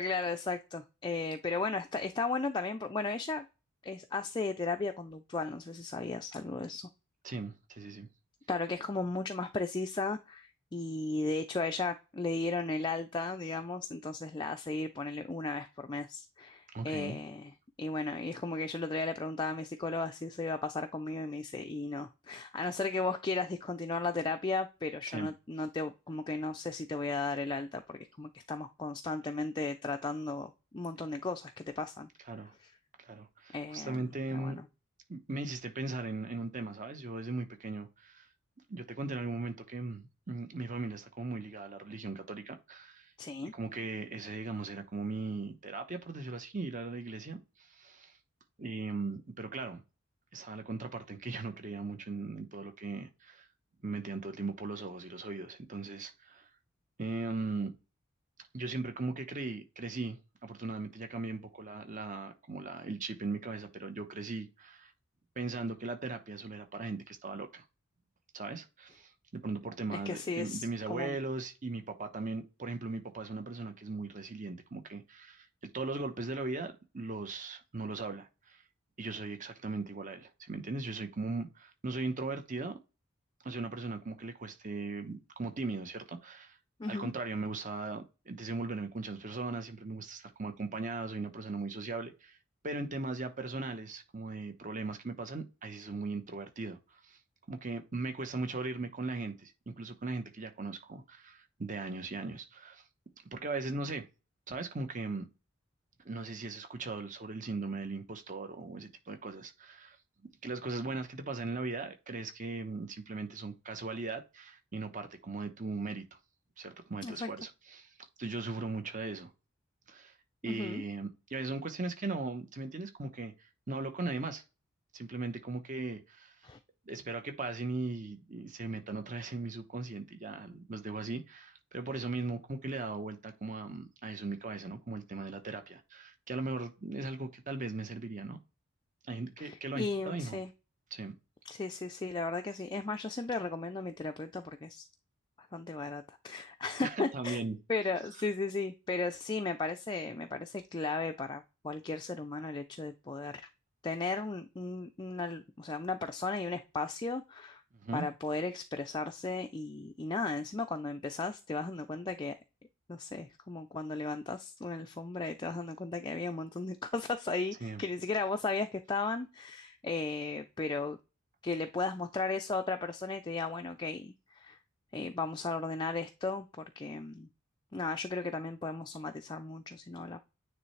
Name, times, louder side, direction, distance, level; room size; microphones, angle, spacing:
voice 1, 0.0-3.5 3.8-6.9 8.5-32.1 32.6-32.7 33.5-34.1 34.3-34.7 43.2-43.5 69.9-71.2 86.8-87.1 117.0-117.3 120.4-120.8 126.4-126.6 139.4-140.5 141.4-144.9 145.4-147.4 147.7-153.3 153.8-157.6 157.9-162.3 162.9-171.0 171.4-174.6 174.9-177.3 177.7-180.2, left 3 dB, 20° left, 0.4 m, -35 dB
voice 2, 7.2-8.1 16.7-17.2 25.1-25.3 32.3-32.5 33.0-34.6 35.1-38.3 38.7-43.1 43.4-47.4 47.7-48.1 48.6-49.8 50.3-53.5 53.8-56.5 57.0-57.7 58.5-64.9 65.4-67.6 68.3-75.5 75.7-78.6 79.0-82.8 83.4-86.6 86.9-92.4 92.6-96.8 97.1-97.2 97.5-99.5 99.8-102.8 103.3-104.1 104.5-105.3 106.0-110.0 110.4-116.0 116.6-117.9 118.2-119.3 119.9-120.1 120.4-123.3 123.7-124.4 124.9-126.3 126.9-138.4 139.1-140.4 140.9-141.1 146.8-147.6 157.8-158.1 167.6-167.8, right 3 dB, 40° right, 1.0 m, -38 dB
9.4 x 3.2 x 3.2 m
head